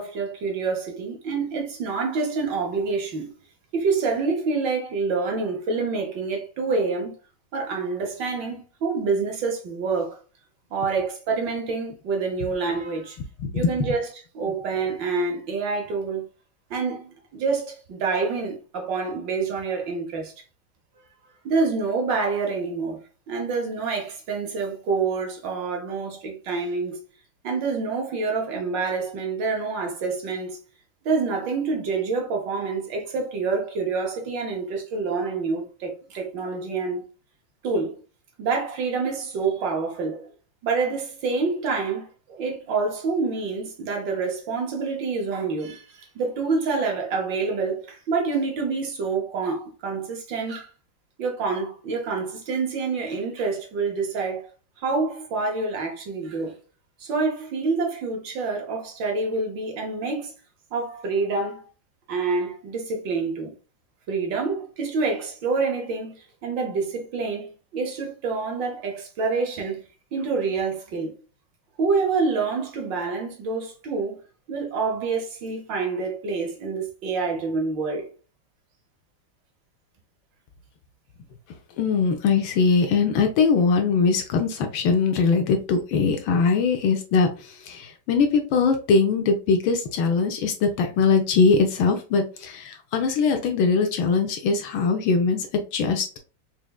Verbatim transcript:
of your curiosity, and it's not just an obligation. If you suddenly feel like learning filmmaking at two a m or understanding how businesses work or experimenting with a new language, you can just open an A I tool and just dive in upon based on your interest. There's no barrier anymore, and there's no expensive course or no strict timings, and there's no fear of embarrassment. There are no assessments. There's nothing to judge your performance except your curiosity and interest to learn a new tech technology and tool. That freedom is so powerful, but at the same time, it also means that the responsibility is on you. The tools are av- available, but you need to be so con- consistent. Your, con- your consistency and your interest will decide how far you'll actually go. So I feel the future of study will be a mix of freedom and discipline too. Freedom is to explore anything, and the discipline is to turn that exploration into real skill. Whoever learns to balance those two will obviously find their place in this A I driven world. Mm, I see. And I think one misconception related to A I is that many people think the biggest challenge is the technology itself, but honestly, I think the real challenge is how humans adjust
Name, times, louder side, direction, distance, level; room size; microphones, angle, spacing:
voice 1, 0.0-3.3 3.7-7.1 7.5-10.2 10.7-13.2 13.5-14.1 14.3-16.2 16.7-20.3 21.4-23.0 23.3-27.0 27.4-30.6 31.0-37.0 37.6-38.0 38.4-40.3 40.6-50.7 51.2-54.5 54.8-56.6 57.0-60.3 60.7-61.7 62.1-63.5 64.1-69.9 70.1-71.1 71.8-74.2 74.5-78.1, right 4 dB, 60° right, 1.5 m, -27 dB
voice 2, 81.8-96.2, left 4 dB, 70° left, 1.3 m, -21 dB
4.8 x 3.2 x 2.3 m
omnidirectional pair, 2.4 m